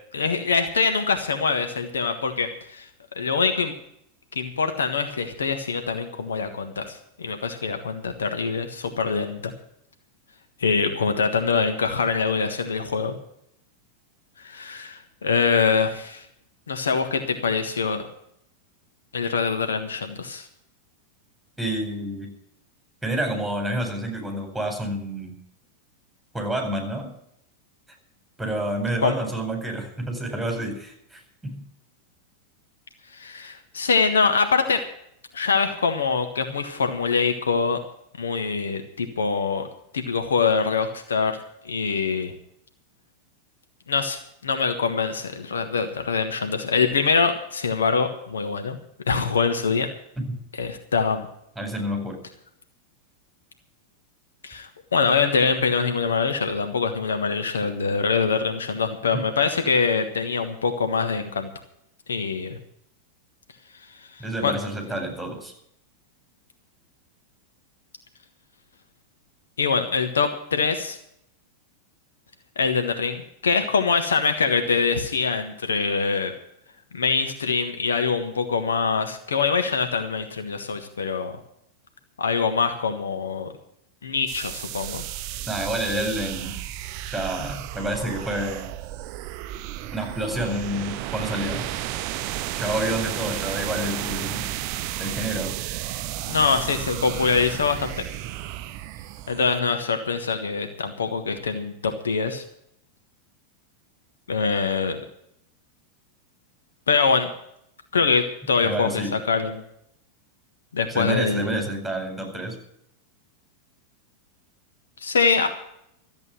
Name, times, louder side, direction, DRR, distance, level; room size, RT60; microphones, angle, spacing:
voice 1, 0.1-2.9 3.1-3.7 4.3-9.5 10.6-13.2 14.4-16.2 16.7-18.0 19.1-20.5 29.0-29.1 33.1-34.8 35.3-37.8 38.2-39.7 39.9-41.4 41.6-42.3 43.9-48.8 49.1-49.9 50.6-51.3 54.4-61.5 62.1-62.6 64.2-64.5 69.6-71.0 72.5-76.3 76.9-81.4 82.2-83.5 84.0-85.0 96.3-97.9 99.3-102.4 104.3-105.0 106.9-107.3 107.9-109.6 110.7-111.6 115.0-115.5, left 5 dB, 70° left, 7 dB, 1.4 m, -24 dB
voice 2, 21.6-22.3 23.0-25.4 26.3-27.1 28.4-31.6 50.2-50.4 51.6-52.2 59.1-59.2 64.2-65.5 85.5-86.6 87.0-88.7 89.9-91.7 92.5-94.5 95.0-95.6 108.6-109.2 110.9-112.6, right 1 dB, 5° right, 2 dB, 4.7 m, -29 dB
sound 1, 84.3-99.6, right 13 dB, 45° right, 0.6 m, -33 dB
13.5 x 8.1 x 9.3 m, 0.73 s
figure-of-eight pair, 90°, 0 cm